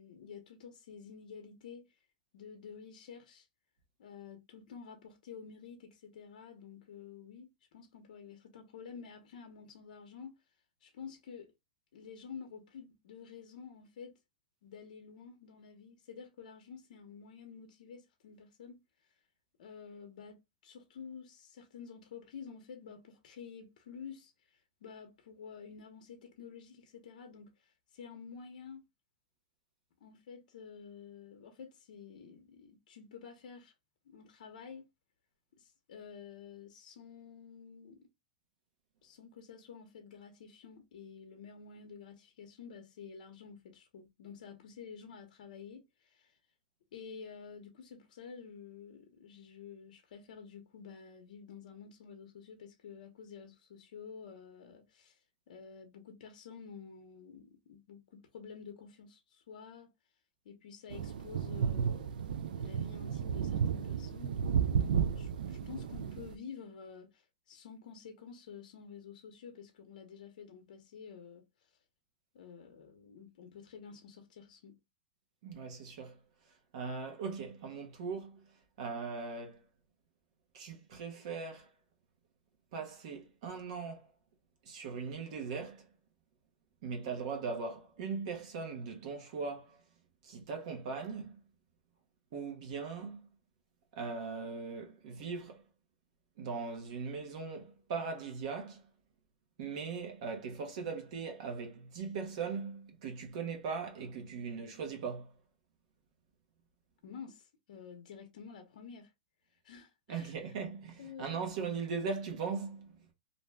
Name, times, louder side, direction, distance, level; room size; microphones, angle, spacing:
voice 1, 0.0-1.9 2.3-3.5 4.0-10.4 10.8-11.5 11.9-14.1 14.6-18.8 19.6-28.8 30.0-33.7 34.0-34.9 35.5-38.1 39.0-46.4 46.9-55.2 55.5-59.9 60.4-62.2 62.6-71.5 72.3-74.8 107.0-109.1 109.6-110.5 111.0-111.3, left 6 dB, 65° left, 0.7 m, -50 dB
sound 1, 60.9-66.4, right 7 dB, 85° right, 0.4 m, -33 dB
voice 2, 75.4-76.2 76.7-78.4 78.8-79.6 80.5-81.7 82.7-84.0 84.7-85.8 86.8-89.8 90.2-91.4 92.3-93.3 93.9-95.6 96.4-98.8 99.6-105.3 110.1-113.1, right 5 dB, 45° right, 0.8 m, -39 dB
2.6 x 2.1 x 3.3 m
supercardioid pair, 165°, 5 cm